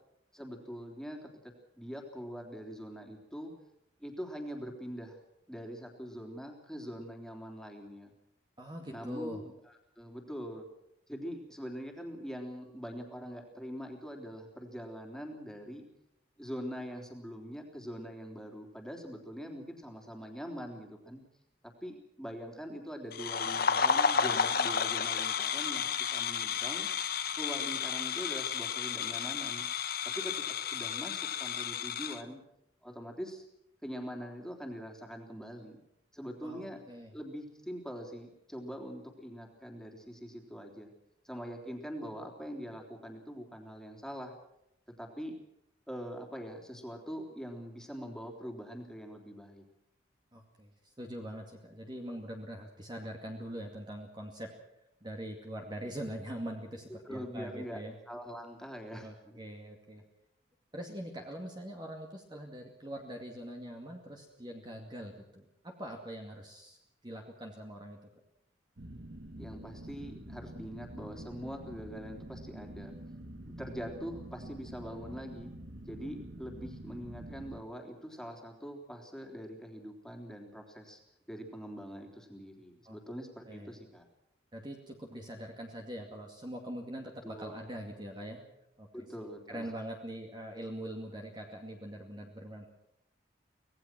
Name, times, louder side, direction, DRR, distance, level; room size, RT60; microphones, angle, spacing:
voice 1, 0.3-3.5 4.0-5.2 5.5-8.1 8.9-10.7 11.1-15.8 16.4-21.2 21.8-26.9 27.3-29.7 30.0-30.3 30.6-32.4 32.8-33.5 33.8-35.8 36.1-36.8 37.1-40.9 41.2-44.3 45.0-45.3 45.9-49.6 57.0-57.8 58.1-59.4 69.4-72.9 73.4-75.5 75.9-81.0 81.3-84.1 87.2-87.5 88.9-89.7, equal, 5° left, 2 dB, 3.4 m, -43 dB
voice 2, 8.6-9.4 36.4-37.1 50.3-50.7 51.0-54.5 55.0-57.9 59.0-60.0 60.7-66.8 67.0-68.0 82.9-83.0 83.5-83.8 84.5-88.4 88.8-88.9 89.5-92.7, equal, 20° right, 1 dB, 2.4 m, -43 dB
sound 1, 23.1-32.2, left 6 dB, 50° left, 1.2 m, -32 dB
sound 2, 68.8-77.6, right 1 dB, 55° right, 1.6 m, -46 dB
25.5 x 19.0 x 6.1 m, 0.81 s
head